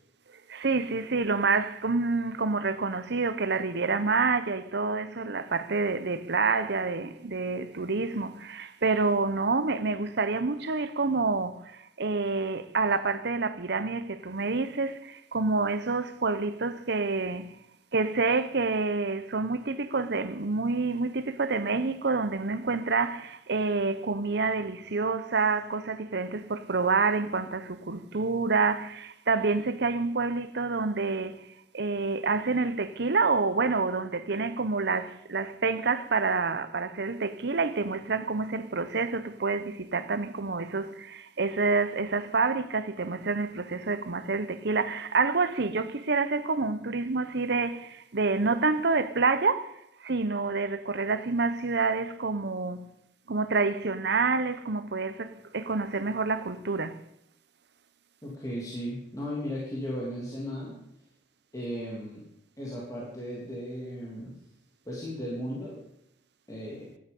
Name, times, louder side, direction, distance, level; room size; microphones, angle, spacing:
voice 1, 0.5-17.6 17.9-31.5 31.7-49.7 50.0-52.9 53.3-57.0, right 4 dB, 65° right, 0.9 m, -28 dB
voice 2, 58.2-60.8 61.5-62.2 62.6-64.3 64.9-65.8 66.5-66.9, equal, 20° left, 2.8 m, -36 dB
13.5 x 11.0 x 5.4 m
head